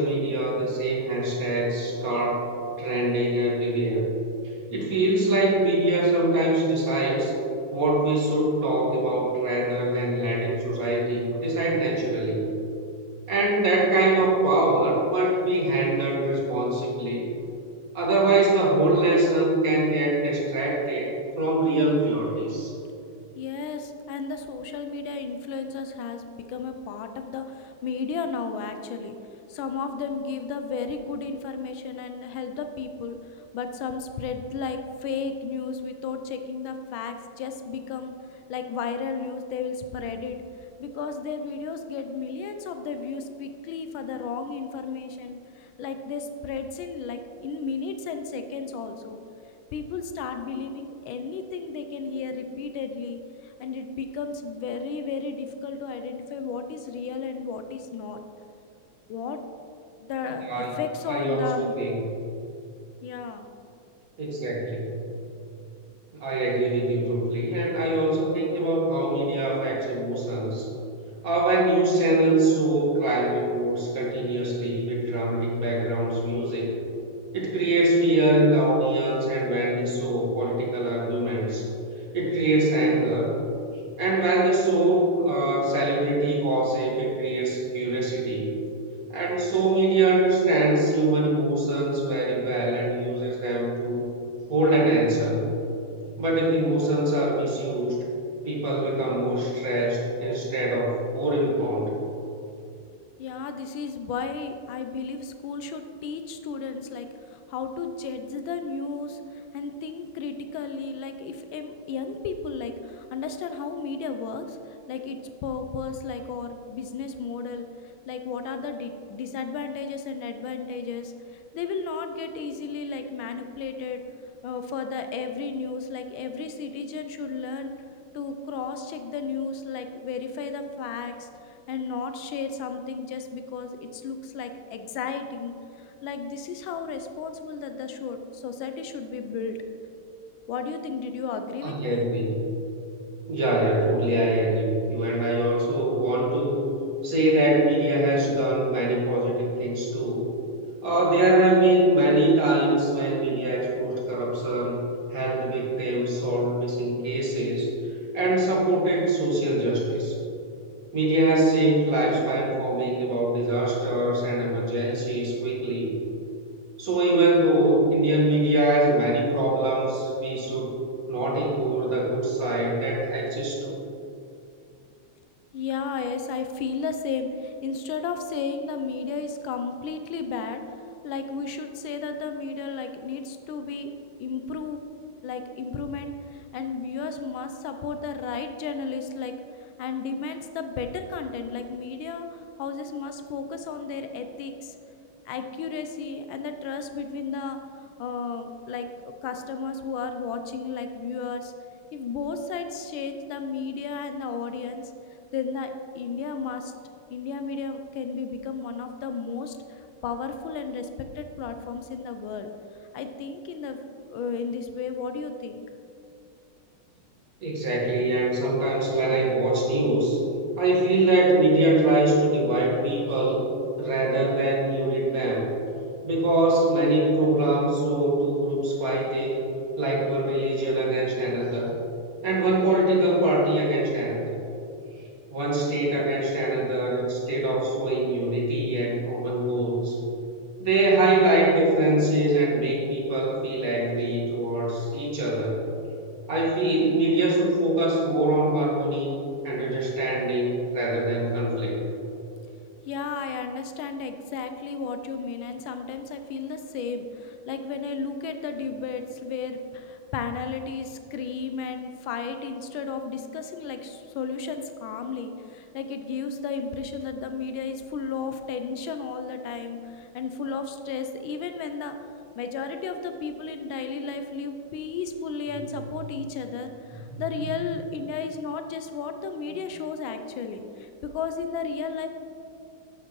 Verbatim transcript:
media, the same hashtags start trending everywhere. It feels like media sometimes decides what we should talk about rather than letting society decide naturally. And that kind of power must be handled responsibly. Otherwise, the whole nation can get distracted from real priorities. Yes, and the social media influencers has become a part of the media now actually. Some of them give the very good information and help the people, but some spread like fake news without checking the facts just become like viral news. They will spread it because their videos get millions of the views quickly for the wrong information. Like they spreads in like in minutes and seconds also. People start believing anything they can hear repeatedly, and it becomes very, very difficult to identify what is real and what is not. What the I, effects I on also the, think yeah. exactly. I agree with you totally. And I also think about how media affects emotions. Uh, when news channels show crime reports continuously with dramatic backgrounds music, it creates fear in the audience. And when they show political arguments, it creates anger. And when they show uh, celebrity gossip, it creates curiosity. And so media understands human emotions very well and uses them to hold attention. But if emotions are misused, people become more stressed instead of more informed. Yeah, this is why I believe school should teach students like how to judge the news and think critically. Like if em- young people like understand how media works, like its purpose, like or business model, like what are the di- disadvantages and advantages, they will not get easily like manipulated uh, for the every news. Like every citizen should learn to cross check the news, like verify the facts and not share something just because it looks like exciting. Like this is how responsible that the should, society should be built. What do you think? Did you agree I with me? agree. Yeah, yeah, totally. I agree with you. And I also want to say that media has done many positive things too. Uh, there have been many times when media exposed corruption, helped victims, solved missing cases, and supported social justice. Media has saved lives by informing about disasters and emergencies quickly. So even though Indian media has many problems, we should not ignore the good side that exists too. Yeah, yes, I feel the same. Instead of saying the media is completely bad, like we should say that the media like needs to be improved, like improvement, and viewers must support the right journalists, like and demands the better content. Like media houses must focus on their ethics, accuracy, and the trust between the uh, like customers who are watching, like viewers. If both sides change, the media and the audience, then the India must India media can be become one of the most powerful and respected platforms in the world. I think in the uh, in this way. What do you think? Exactly, and sometimes when I watch news, I feel that media tries to divide people rather than unite them because many programs show two groups fighting, like one religion against another, and one political party against another, one state against another, instead of showing unity and common goals. They highlight differences and make people feel angry towards each other. I feel media should focus more on harmony and understanding rather than conflict. Yeah, I understand exactly what you mean, and sometimes I feel the same. Like when I look at the debates where panelists scream and fight instead of discussing like solutions calmly, like it gives the impression that the media is full of tension all the time and full of stress, even when the majority of the people in daily life live peacefully and support each other. The real India is not just what the media shows actually, because in the real life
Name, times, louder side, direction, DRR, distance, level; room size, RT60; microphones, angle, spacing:
voice 1, 0.0-2.4 2.8-4.1 4.7-7.3 7.7-12.4 13.3-17.3 17.9-22.7 60.5-60.8 61.1-62.0 64.2-65.0 66.2-70.7 71.2-76.7 77.3-81.7 82.1-83.4 84.0-88.6 89.1-94.0 94.5-95.5 96.2-98.0 98.5-101.9 141.6-142.3 143.3-146.8 147.0-150.3 150.8-154.8 155.1-157.7 158.1-160.1 160.9-166.0 166.8-170.8 171.1-173.8 217.4-220.2 220.6-223.5 223.8-225.5 226.0-229.4 229.8-231.7 232.2-234.4 235.3-240.0 240.6-245.6 246.3-249.1 249.4-251.8, right 1 dB, 45° right, -3 dB, 1.9 m, -23 dB
voice 2, 23.4-29.1 29.5-49.2 49.7-58.2 59.1-59.4 60.0-61.7 63.0-63.5 103.2-124.0 124.4-127.7 128.1-139.6 140.5-142.0 175.5-183.9 184.2-184.8 185.2-194.7 195.3-201.5 201.9-204.9 205.3-206.7 207.1-210.9 211.1-212.5 212.9-213.8 214.1-215.6 252.8-272.0 272.4-282.1, left 5 dB, 75° left, 7 dB, 1.3 m, -33 dB
13.0 x 6.7 x 3.1 m, 2.6 s
omnidirectional pair, 2.4 m